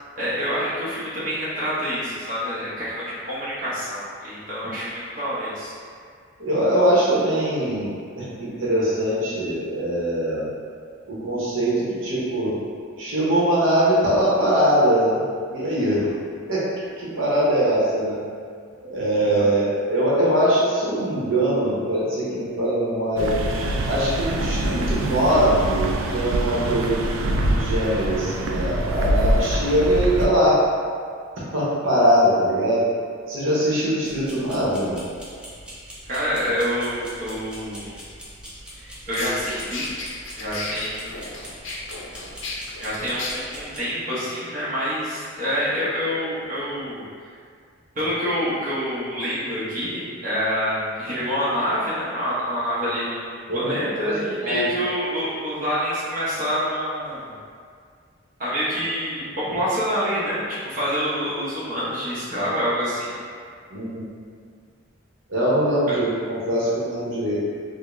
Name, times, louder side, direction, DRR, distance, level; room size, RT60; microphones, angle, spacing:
voice 1, 0.2-5.7 19.2-19.6 36.1-38.0 38.7-39.9 40.3-41.3 42.8-47.0 47.9-57.3 58.4-63.2 65.9-66.0, equal, 40° right, -10 dB, 0.8 m, -27 dB
voice 2, 6.4-10.5 11.1-12.5 13.0-15.2 15.5-16.1 16.5-16.6 17.0-18.2 18.8-23.3 23.9-27.1 27.4-30.6 31.5-32.8 33.3-35.1 53.5-54.7 63.7-64.0 65.3-67.4, equal, 70° right, -7 dB, 0.9 m, -22 dB
sound 1, 23.2-30.3, right 1 dB, 90° right, 0.3 m, -24 dB
sound 2, 34.0-43.8, equal, 5° right, 0.5 m, -42 dB
sound 3, 38.7-38.8 39.2-43.3, left 3 dB, 65° left, 0.5 m, -34 dB
4.9 x 2.0 x 2.5 m, 2.1 s
head